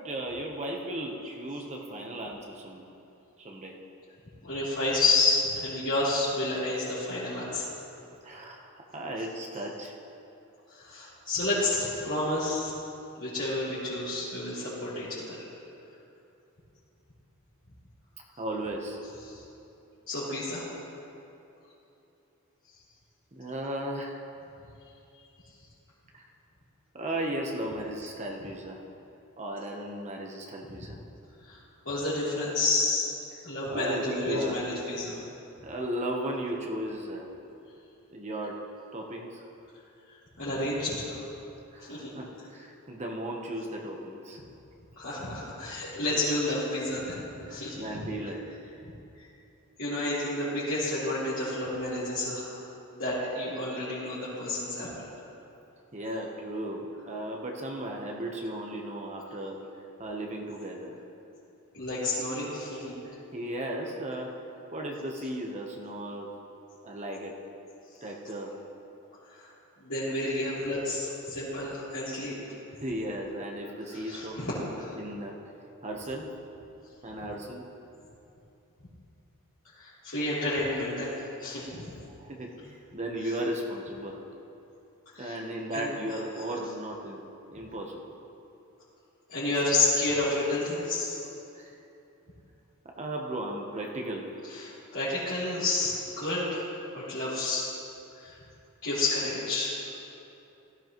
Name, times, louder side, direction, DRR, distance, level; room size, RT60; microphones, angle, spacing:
voice 1, 0.0-2.8 3.4-3.7 8.2-9.9 18.4-19.0 23.3-24.2 26.1-26.2 26.9-28.8 29.4-31.0 33.7-34.6 35.6-37.3 38.1-38.6 38.9-39.4 41.7-44.4 47.4-48.4 55.9-59.6 60.0-61.0 63.0-64.3 64.7-66.3 66.8-67.4 68.0-68.5 72.8-74.4 74.9-75.3 75.8-76.3 77.0-77.7 82.0-84.2 85.2-87.2 87.5-88.0 91.5-91.7 93.0-94.3, right 1 dB, 30° right, 0 dB, 1.0 m, -35 dB
voice 2, 4.4-7.7 10.7-12.7 13.2-15.4 19.3-19.4 20.1-20.6 31.4-31.6 31.8-33.1 33.4-35.2 40.4-41.2 41.9-42.1 45.0-47.2 47.5-48.1 49.8-52.6 52.9-55.3 61.7-62.9 69.3-69.5 69.8-72.3 73.9-75.0 79.7-81.1 81.4-81.8 85.1-85.4 85.7-85.9 86.4-86.5 89.3-91.2 94.5-96.6 96.9-97.7 98.1-98.3 98.8-99.9, left 2 dB, 60° left, -13 dB, 3.2 m, -30 dB
17.0 x 13.5 x 3.1 m, 2.9 s
head